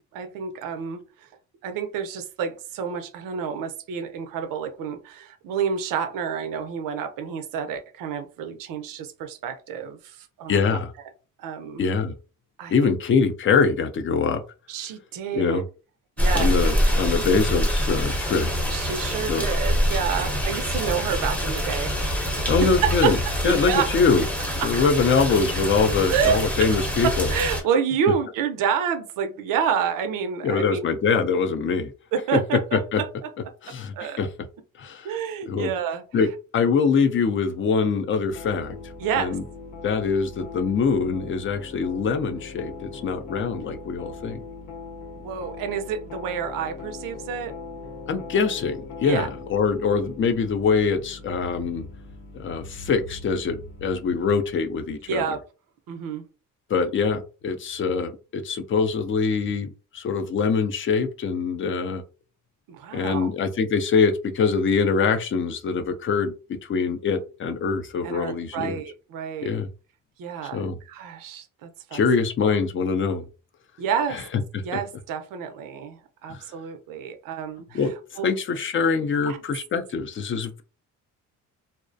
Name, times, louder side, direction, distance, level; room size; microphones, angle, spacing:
voice 1, 0.1-1.0 1.6-10.6 11.4-11.8 12.6-12.9 14.7-15.6 16.2-16.5 18.7-22.7 23.0-23.1 23.4-23.8 24.6-24.7 26.1-26.4 27.0-30.8 32.1-33.3 33.9-34.2 35.0-36.0 39.0-39.4 45.1-47.5 49.0-49.3 55.1-55.4 55.9-56.3 62.7-63.3 68.0-69.5 70.2-72.0 73.8-74.2 74.6-77.9 78.2-78.3 79.3-79.4, right 7 dB, 85° right, 0.5 m, -29 dB
voice 2, 10.5-10.9 11.8-12.1 12.7-14.4 15.3-15.6 16.3-18.5 19.3-19.5 22.5-23.2 23.4-24.2 24.6-27.3 30.4-31.9 32.3-32.4 32.7-33.0 33.6-34.3 34.8-35.1 35.5-35.7 36.1-38.8 39.2-39.4 39.8-44.4 48.1-51.8 52.3-55.2 56.7-62.0 62.9-68.8 69.4-69.7 70.5-70.8 71.9-73.2 74.1-74.8 76.2-76.5 77.7-77.9 78.2-80.6, left 5 dB, 40° left, 0.4 m, -24 dB
sound 1, 16.2-27.6, equal, 5° left, 0.7 m, -25 dB
sound 2, 38.3-55.0, left 4 dB, 85° left, 0.9 m, -41 dB
2.4 x 2.0 x 2.5 m
cardioid pair, 95°, 33 cm